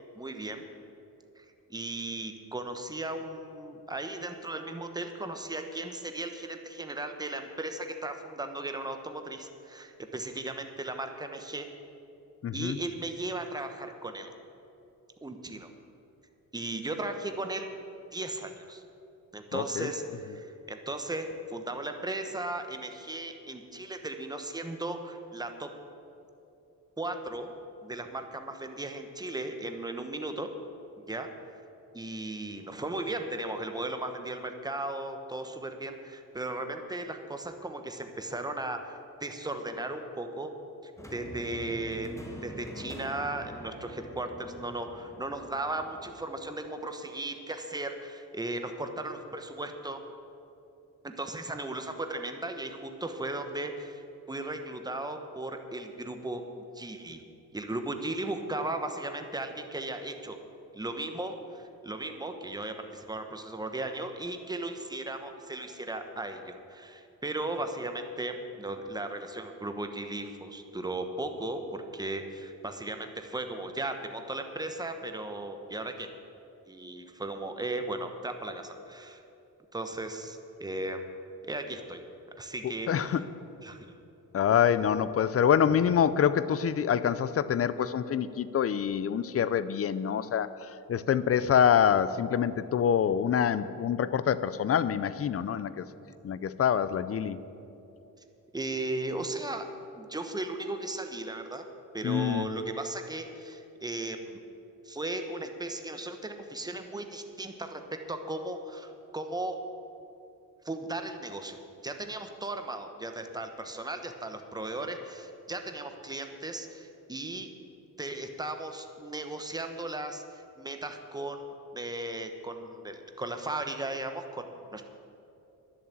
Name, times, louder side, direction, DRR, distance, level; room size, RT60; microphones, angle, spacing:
voice 1, 0.1-0.6 1.4-1.5 1.7-11.7 12.5-14.3 15.2-15.7 16.5-17.7 18.1-18.8 19.3-25.7 27.0-27.5 27.8-30.5 31.0-31.3 31.9-40.5 40.8-50.0 51.0-57.2 57.5-60.4 60.7-76.1 76.7-79.2 79.7-81.0 81.4-82.0 82.4-83.2 83.6-83.9 98.5-99.7 100.0-101.6 101.9-104.4 104.8-107.8 108.1-109.6 110.6-117.5 118.0-121.4 121.7-124.8, right 2 dB, 10° right, 6 dB, 1.1 m, -36 dB
voice 2, 12.4-12.8 19.5-19.9 82.9-83.2 84.3-95.8 96.2-97.4 102.0-102.5, left 8 dB, 45° left, 15 dB, 0.5 m, -26 dB
sound 1, 41.0-46.2, equal, 10° left, 1.7 m, -44 dB
11.0 x 7.2 x 8.6 m, 2.8 s
cardioid pair, 90°, 34 cm